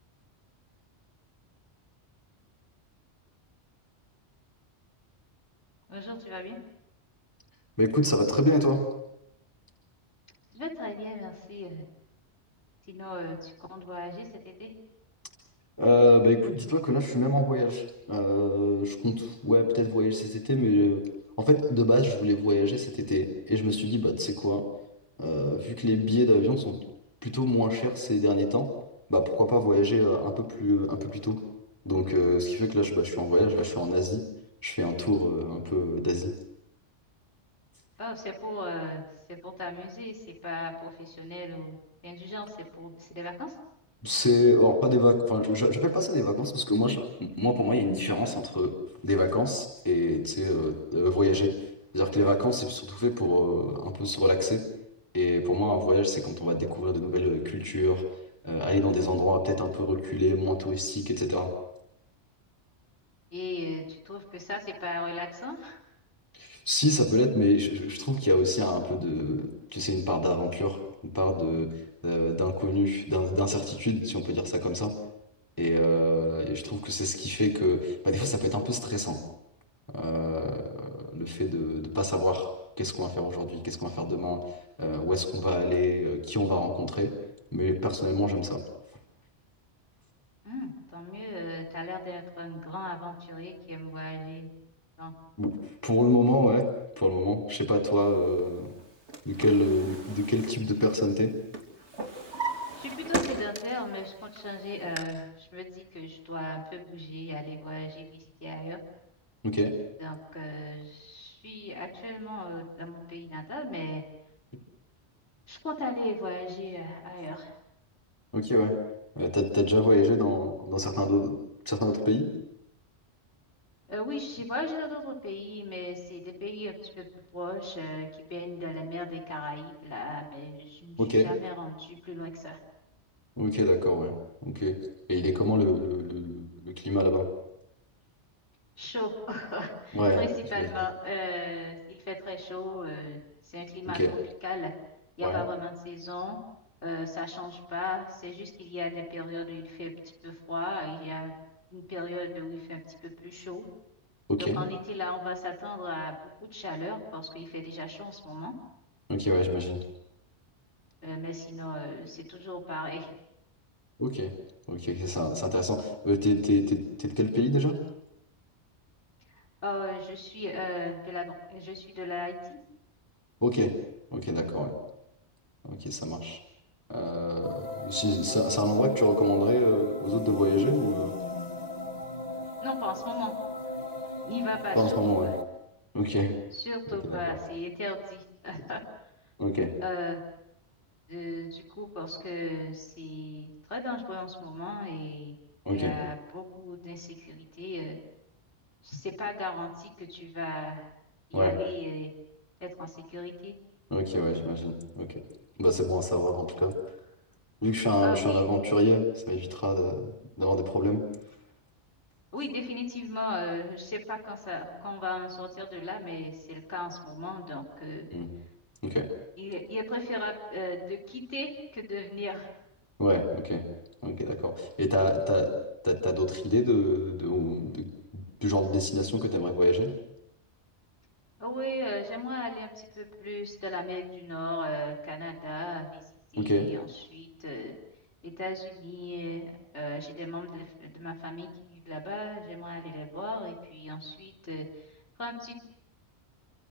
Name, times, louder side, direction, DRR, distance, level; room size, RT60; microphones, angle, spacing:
voice 1, 5.9-6.6 10.5-11.8 12.9-14.8 38.0-39.0 39.3-41.7 42.0-43.5 63.3-65.8 90.4-94.5 95.0-95.1 102.7-108.8 110.0-114.0 115.5-117.5 123.9-127.1 127.3-132.6 138.8-143.2 143.4-144.7 145.2-146.4 146.8-151.3 151.7-153.6 154.4-158.5 161.0-163.1 169.6-172.6 182.6-183.3 184.2-185.3 186.5-188.8 189.8-190.2 191.1-195.4 195.7-198.0 198.8-200.9 201.3-202.1 202.6-203.5 208.0-208.5 212.3-218.1 219.4-222.5 231.4-236.0 236.3-237.8 238.2-244.7 245.2-245.6, left 2 dB, 80° left, 0 dB, 4.4 m, -36 dB
voice 2, 7.8-8.8 15.8-21.0 21.4-24.6 25.2-26.8 27.2-28.7 29.1-31.4 31.9-34.2 34.6-36.3 44.0-48.8 49.0-51.5 51.9-54.6 55.1-58.0 58.4-61.5 66.4-70.8 71.1-71.7 72.0-74.9 75.6-79.2 79.9-82.5 82.8-84.4 84.8-87.1 87.5-88.6 95.4-95.5 95.8-96.7 97.0-98.7 99.2-101.3 109.4-109.7 118.3-118.8 119.2-121.3 121.7-122.3 131.0-131.3 133.4-134.1 134.4-134.8 135.1-137.3 139.9-140.2 140.6-140.7 143.9-144.1 145.2-145.4 154.3-154.7 159.1-159.8 164.0-164.3 164.7-167.8 173.4-173.7 174.1-174.7 175.6-176.4 176.9-181.1 184.7-185.3 185.9-186.3 187.0-187.4 189.4-189.7 195.7-196.0 201.3-201.5 203.9-205.1 205.6-206.7 207.6-211.0 218.1-218.3 218.8-219.1 223.0-223.6 224.0-225.5 225.8-227.9 228.1-229.9 236.4-236.7, left 1 dB, 15° left, 0 dB, 4.3 m, -26 dB
Drawer open or close, 98.8-101.2 101.5-103.9 104.3-105.0, right 2 dB, 80° right, 3.4 m, -36 dB
sound 1, 177.4-185.4, left 2 dB, 35° left, 1.9 m, -37 dB
29.0 x 26.0 x 6.4 m, 0.76 s
omnidirectional pair, 1.2 m